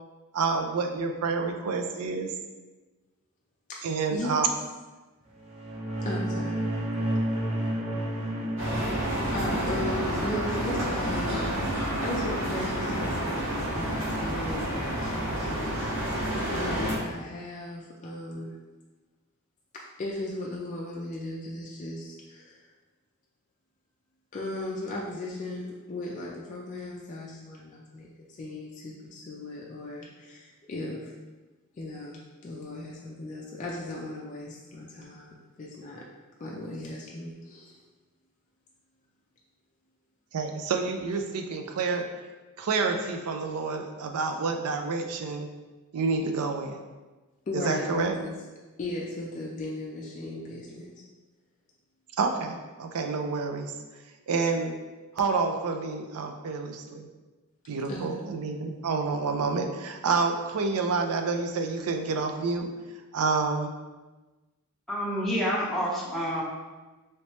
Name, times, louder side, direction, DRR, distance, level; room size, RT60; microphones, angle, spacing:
voice 1, 0.3-2.3 3.8-4.5 40.3-42.1 42.6-45.5 45.9-46.8 47.5-48.2 52.2-53.7 54.3-54.8 55.1-57.1 57.7-62.7 63.1-63.7, right 4 dB, 80° right, 4 dB, 0.4 m, -28 dB
voice 2, 3.7-4.6 6.0-6.6 8.9-11.6 12.0-16.2 16.5-18.6 19.7-22.7 24.3-28.1 28.4-31.1 31.8-36.0 36.4-37.8 47.5-48.4 48.8-50.9 57.9-58.2, left 1 dB, 35° left, -3 dB, 0.3 m, -37 dB
sound 1, 5.4-12.0, right 1 dB, 30° right, 0.6 m, -32 dB
sound 2, 8.6-16.9, equal, 60° right, 1.3 m, -29 dB
voice 3, 64.9-66.4, equal, ahead, -8 dB, 0.8 m, -28 dB
3.1 x 3.0 x 3.0 m, 1.2 s
head